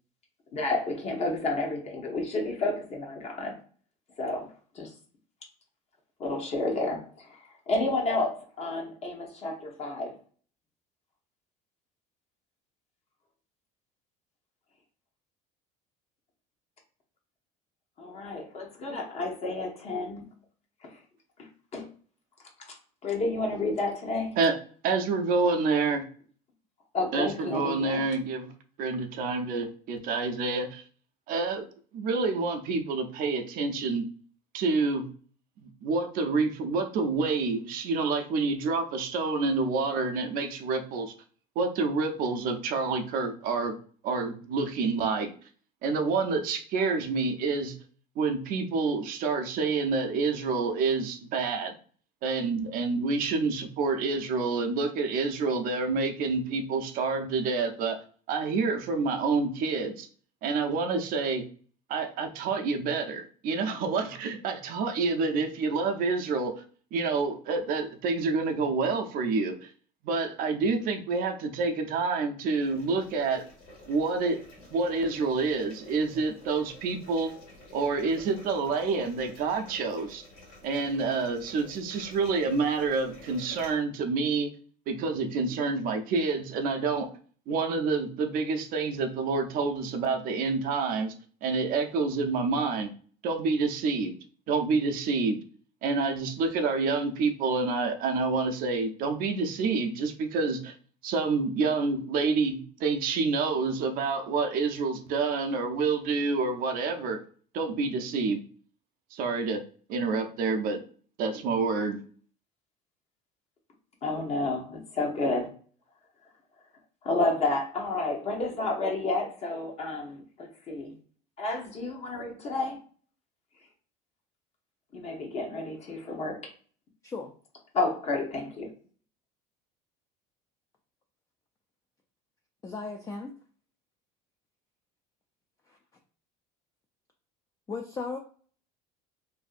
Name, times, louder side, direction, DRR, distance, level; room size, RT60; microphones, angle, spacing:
voice 1, 0.5-3.6 4.2-4.5 4.7-4.9 6.2-10.1 18.0-20.2 20.8-21.0 21.4-21.9 22.7-22.8 23.0-24.3 26.9-28.0 114.0-115.5 117.0-120.9 121.4-122.8 124.9-126.4 127.7-128.7, left 2 dB, 40° left, 1 dB, 0.8 m, -30 dB
voice 2, 24.8-26.0 27.1-28.5 28.8-30.8 31.3-31.7 31.9-34.1 34.5-35.1 35.6-41.1 41.6-43.7 44.0-45.3 45.8-47.8 48.2-51.7 52.2-58.0 58.3-60.1 60.4-61.5 61.9-66.6 66.9-69.7 70.0-73.5 73.9-74.4 74.7-77.3 77.7-80.2 80.6-84.5 84.9-87.1 87.5-91.1 91.4-92.9 93.2-94.1 94.5-95.4 95.8-100.7 101.0-107.2 107.5-108.4 109.1-109.6 109.9-110.8 111.2-112.0, right 4 dB, 55° right, 5 dB, 0.5 m, -28 dB
sound 1, 72.6-83.8, left 1 dB, 90° left, 1.4 m, -50 dB
voice 3, 132.6-133.3 135.7-135.8 137.7-138.2, left 4 dB, 20° left, 2 dB, 0.3 m, -36 dB
2.6 x 2.6 x 2.4 m, 0.44 s
supercardioid pair, 115°, 17 cm